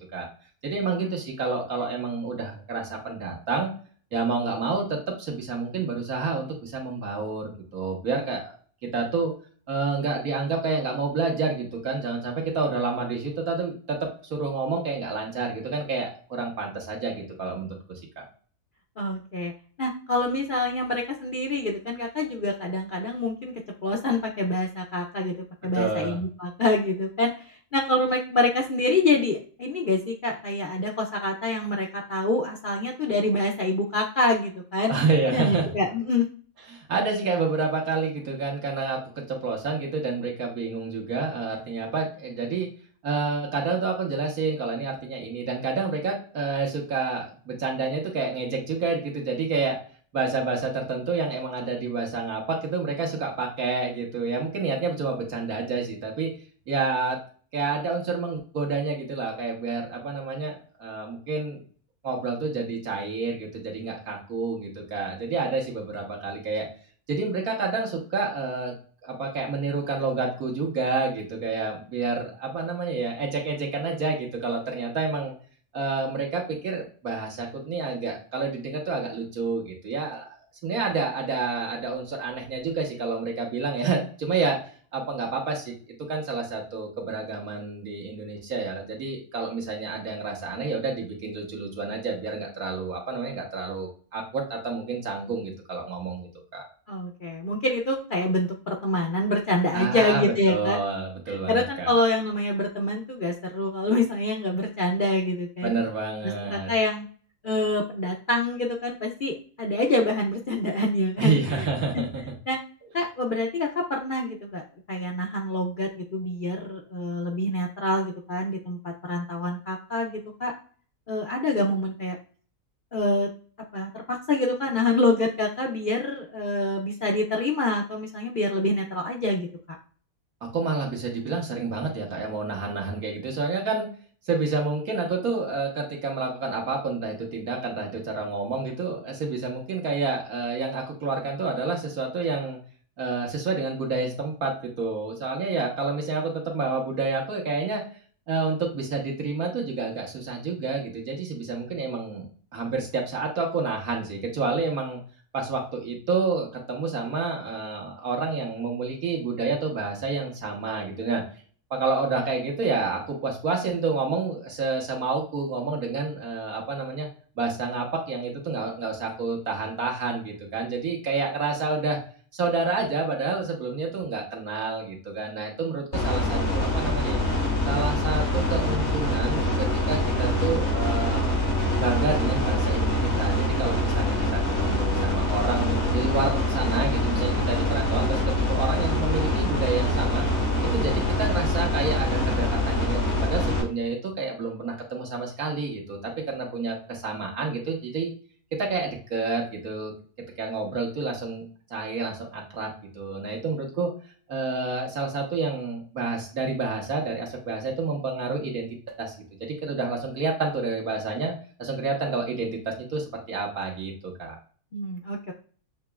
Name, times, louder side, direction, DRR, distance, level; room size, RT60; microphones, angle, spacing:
voice 1, 0.6-3.7 4.1-8.4 8.8-9.3 9.7-18.2 25.7-26.2 34.9-35.7 36.7-42.7 43.0-49.8 50.1-56.3 56.7-57.2 57.5-61.6 62.0-66.7 67.1-68.7 69.0-75.3 75.7-80.4 80.6-84.6 84.9-85.7 86.1-96.7 99.7-101.9 105.6-106.7 111.2-112.2 130.5-133.9 134.3-142.6 143.0-147.8 148.3-155.0 155.3-161.2 161.7-167.1 167.4-172.0 172.3-177.2 177.7-181.4 181.7-190.2 190.6-198.1 198.6-199.9 200.4-201.4 201.7-202.7 202.9-203.9 204.3-208.7 209.0-209.1 209.4-214.3, right 4 dB, 75° right, -1 dB, 1.8 m, -29 dB
voice 2, 19.0-19.5 19.8-23.5 23.8-25.4 25.6-34.9 35.3-36.3 96.9-100.8 101.3-105.8 106.5-107.1 107.4-111.7 111.9-112.0 112.5-112.6 112.9-120.5 121.1-122.2 122.9-123.3 123.7-129.8 214.7-215.3, left 2 dB, 55° left, 1 dB, 0.6 m, -26 dB
sound 1, 175.9-193.6, left 1 dB, 85° left, 2.5 m, -24 dB
7.1 x 3.0 x 2.3 m, 0.41 s
omnidirectional pair, 1.5 m